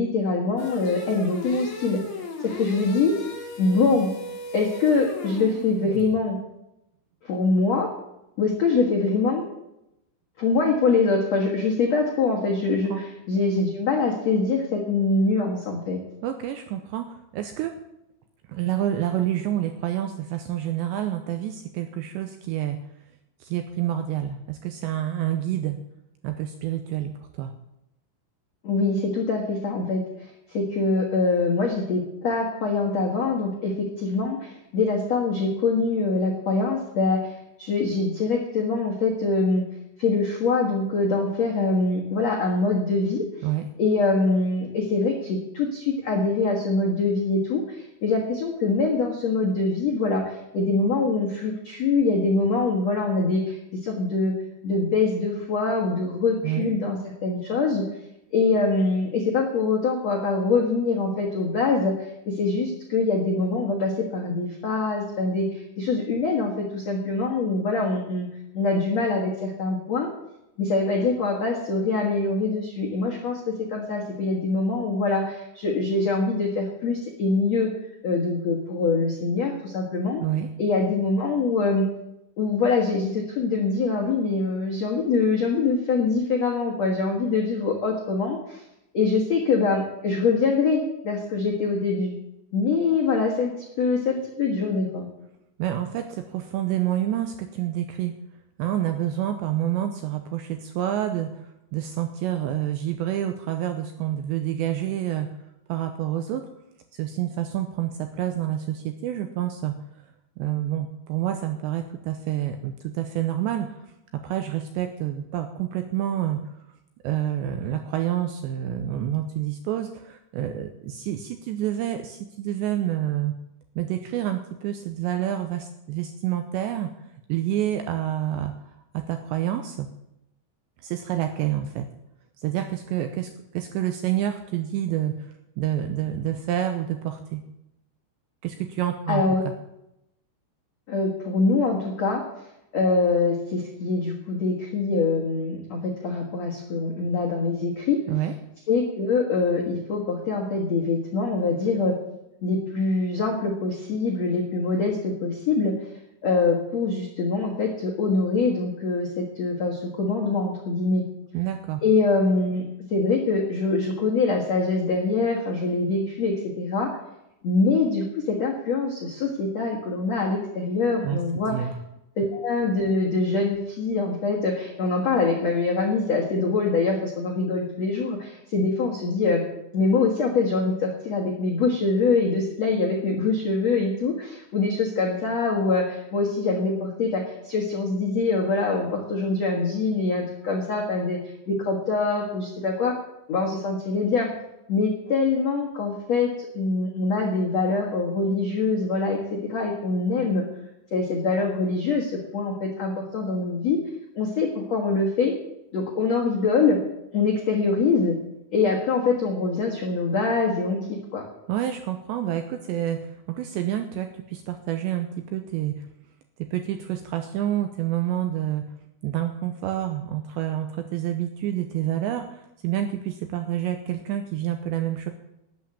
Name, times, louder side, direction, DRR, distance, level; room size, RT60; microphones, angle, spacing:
voice 1, 0.0-2.0 2.4-3.2 3.6-4.1 4.5-6.4 7.2-7.9 8.4-9.4 10.4-16.0 28.6-30.0 30.5-37.3 37.6-39.6 40.0-43.2 43.8-54.3 54.6-57.8 58.3-61.9 62.2-68.3 68.5-70.1 70.6-77.7 78.0-80.2 80.6-81.8 82.4-88.6 88.9-92.1 92.5-93.5 93.8-95.1 139.1-139.4 140.9-142.2 142.7-148.0 148.7-151.9 152.4-155.7 156.2-161.0 161.8-162.6 162.9-166.9 167.4-171.7 172.2-179.4 179.7-191.2 191.5-193.0 193.3-194.3 194.7-200.4 200.9-203.8 204.1-205.3 205.7-206.8 207.1-208.1 208.5-210.8 211.1-211.2, left 3 dB, 90° left, 0 dB, 1.4 m, -24 dB
sound 1, 0.6-6.1, left 2 dB, 40° left, 3.5 m, -35 dB
voice 2, 16.2-17.7 18.5-22.8 23.4-25.8 26.2-27.1 27.4-27.5 43.4-43.7 56.4-56.7 80.2-80.5 95.6-98.1 98.6-105.3 105.7-106.4 106.9-109.7 110.4-113.8 114.1-116.4 117.0-123.3 123.8-126.9 127.3-128.5 128.9-129.9 130.8-131.9 132.4-137.4 138.4-139.2 148.1-148.3 161.3-161.8 171.0-171.2 171.5-171.8 211.5-215.8 216.4-218.7 219.0-225.1, right 12 dB, 85° right, 7 dB, 2.6 m, -28 dB
12.5 x 8.4 x 8.7 m, 0.85 s
omnidirectional pair, 5.9 m